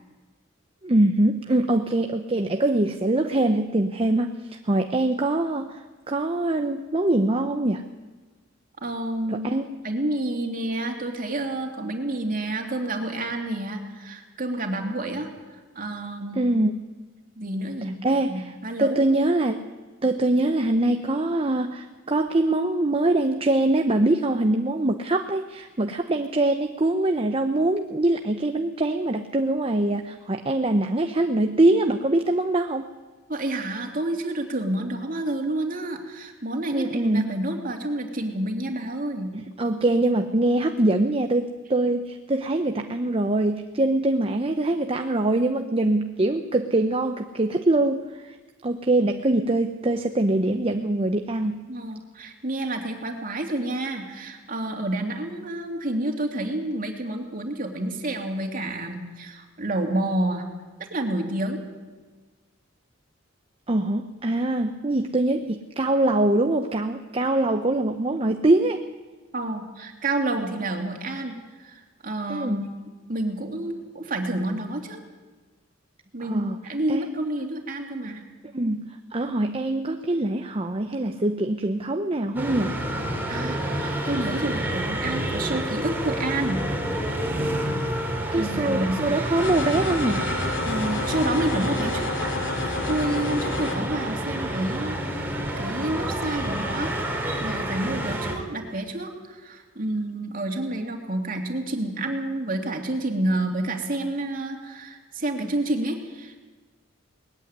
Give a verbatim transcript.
Ừm hứm, ừm, ô kê, ô kê, để có gì sẽ lướt thêm để tìm thêm ha. Hội An có có món gì ngon hông nhỉ? Đồ Ờm, ăn. bánh mì nè, tôi thấy ờ, có bánh mì nè, cơm gà Hội An nè, cơm gà bà Bụi á. Ờm, Ừm. gì nữa nhỉ? Ê, Ba tôi tôi Lấu. nhớ là tôi tôi nhớ là hình nay có ờ, có cái món mới đang trend ấy, bà biết không? Hình như món mực hấp ấy, mực hấp đang trend ấy, cuốn với lại rau muống với lại cái bánh tráng mà đặc trưng ở ngoài à, Hội An Đà Nẵng ấy, khá là nổi tiếng á, bà có biết tới món đó không? Vậy hả? Tôi chưa được thử món đó bao giờ luôn á. Món này Ừ, nhất ừ. định là phải nốt vào trong lịch trình của mình nha bà ơi. Ok, nhưng mà nghe hấp dẫn nha, tôi tôi tôi thấy người ta ăn rồi trên trên mạng ấy, tôi thấy người ta ăn rồi nhưng mà nhìn kiểu cực kỳ ngon, cực kỳ thích luôn. Ok, để có gì tôi tôi sẽ tìm địa điểm dẫn mọi người đi ăn. Ờ, nghe là thấy khoái khoái rồi nha. Ờ, ở Đà Nẵng ờ, hình như tôi thấy mấy cái món cuốn kiểu bánh xèo với cả lẩu bò rất là nổi tiếng. Ồ, à, cái gì tôi nhớ gì cao lầu đúng không? Cao cao lầu cũng là một món nổi tiếng ấy. Ờ, cao lầu thì là ở Hội An. Ờ, Ừ. mình cũng cũng phải thử món đó chứ. Ờ, Mình đã đi ê, mất công đi đến Hội An cơ mà. ừ. Ở Hội An có cái lễ hội hay là sự kiện truyền thống nào không nhỉ? À, tôi nhớ rồi, ở Hội An có show ký ức Hội An. Cái show đó, show đó có mua vé không nhỉ? Ờ, show đó mình có một cái chút. Tôi hôm trước tôi có vào xem cái cái website của nó là phải mua vé trước, đặt vé trước. Ừm, ở trong đấy nó có cả chương trình ăn với cả chương trình ờ, với cả xem ờ, xem cái chương trình ấy.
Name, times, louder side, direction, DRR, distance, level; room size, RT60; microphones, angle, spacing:
voice 1, 0.8-7.8 9.3-9.8 16.4-16.7 18.0-18.5 18.8-19.7 20.0-32.9 36.7-37.3 39.3-48.4 48.6-51.6 63.7-68.8 72.3-72.6 76.2-76.6 76.9-77.0 78.5-82.8 88.3-90.3, right 2 dB, 30° right, 6 dB, 0.8 m, -23 dB
voice 2, 8.8-9.5 9.8-15.3 15.7-16.4 17.4-18.0 18.3-19.0 33.3-39.3 51.7-60.5 60.8-61.6 69.3-72.7 73.1-75.0 76.1-78.2 83.3-86.6 87.0-87.1 88.4-89.0 90.7-106.4, right 1 dB, 45° right, 2 dB, 2.8 m, -29 dB
sound 1, 82.3-98.3, right 1 dB, 10° right, 3.2 m, -29 dB
sound 2, 89.4-93.8, left 3 dB, 65° left, 3.0 m, -30 dB
20.0 x 14.0 x 9.8 m, 1.3 s
head